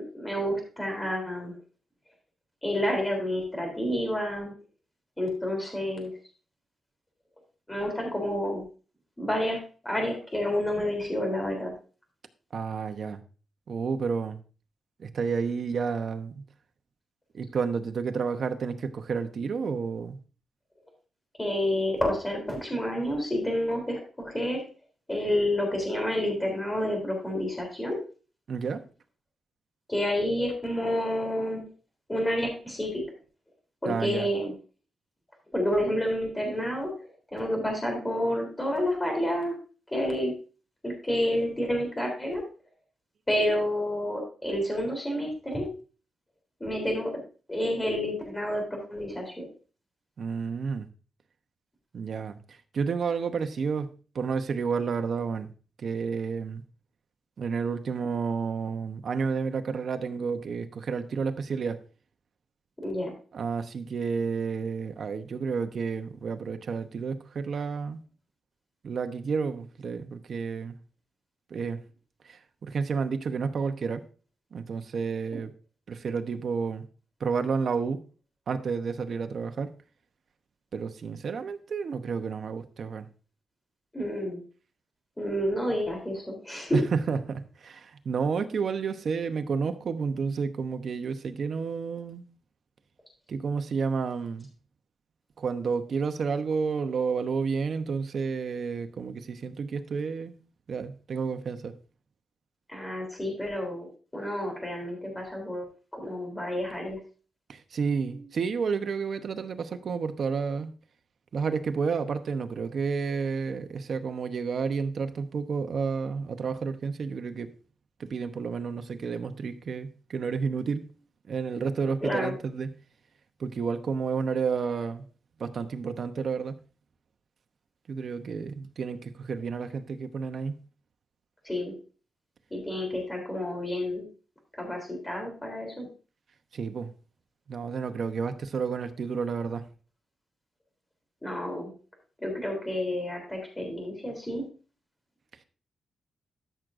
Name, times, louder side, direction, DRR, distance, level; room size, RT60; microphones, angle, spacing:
voice 1, 0.0-1.5 2.6-4.5 5.2-6.1 7.7-8.6 9.2-9.6 9.8-11.7 21.4-24.6 25.1-28.0 29.9-31.6 32.1-33.0 33.8-34.5 35.5-36.9 37.3-39.5 39.9-40.3 40.8-42.4 43.3-45.7 46.6-47.2 47.5-49.5 62.8-63.1 83.9-84.4 85.2-86.8 102.7-103.9 104.1-105.6 105.9-107.0 122.0-122.3 131.4-131.7 132.5-134.1 134.6-135.9 141.2-141.7 142.2-144.4, left 1 dB, 10° left, 1 dB, 3.4 m, -29 dB
voice 2, 12.5-13.2 13.7-14.4 15.0-16.4 17.3-20.2 28.5-28.8 33.8-34.3 50.2-50.9 51.9-55.5 55.8-56.6 57.4-61.8 63.3-68.0 68.8-70.8 71.5-71.8 72.2-74.0 74.5-75.5 75.9-76.8 77.2-78.0 78.5-79.7 80.7-83.1 86.7-92.2 93.3-94.5 95.4-100.3 100.7-101.7 107.5-110.7 111.3-117.5 118.0-120.9 121.3-122.7 123.4-125.0 125.4-126.6 127.9-130.6 136.5-136.9 137.5-139.6, right 5 dB, 55° right, 8 dB, 0.9 m, -30 dB
13.5 x 6.2 x 2.6 m, 0.37 s
wide cardioid pair, 120°, 0 cm